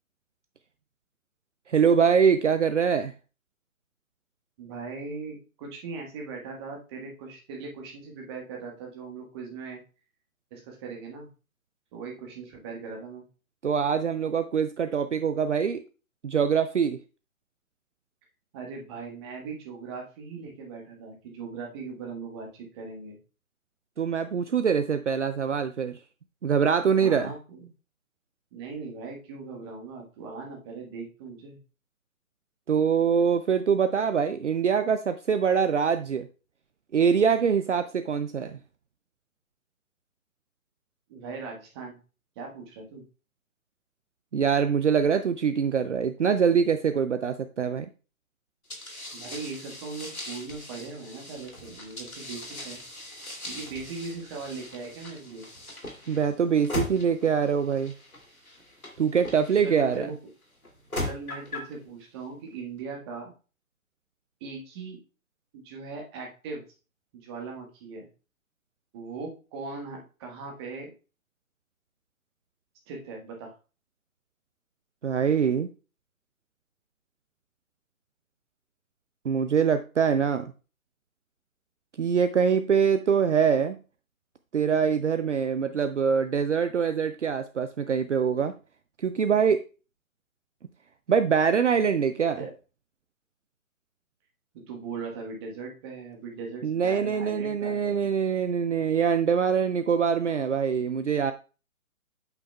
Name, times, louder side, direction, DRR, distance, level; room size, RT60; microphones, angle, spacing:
voice 1, 1.7-3.1 13.6-15.8 16.2-17.0 24.0-26.0 26.4-27.3 32.7-36.3 36.9-38.6 44.3-47.9 56.1-57.9 59.0-60.1 75.0-75.7 79.2-80.5 82.0-83.8 84.5-88.5 89.0-89.6 91.1-92.4 96.6-101.3, right 6 dB, 55° right, 10 dB, 0.6 m, -24 dB
voice 2, 4.6-9.8 10.5-11.3 11.9-13.2 18.5-23.2 27.0-27.7 28.5-31.6 41.1-42.0 42.3-43.0 49.1-55.5 59.6-60.1 61.0-63.3 64.4-65.0 65.5-66.6 67.1-68.1 68.9-70.9 72.9-73.5 92.4-92.5 94.7-98.1, right 4 dB, 20° right, 1 dB, 1.4 m, -39 dB
sound 1, 48.7-60.0 60.6-61.7, left 2 dB, 80° left, 2.6 m, -39 dB
8.5 x 8.3 x 2.3 m, 0.35 s
figure-of-eight pair, 135°, 42 cm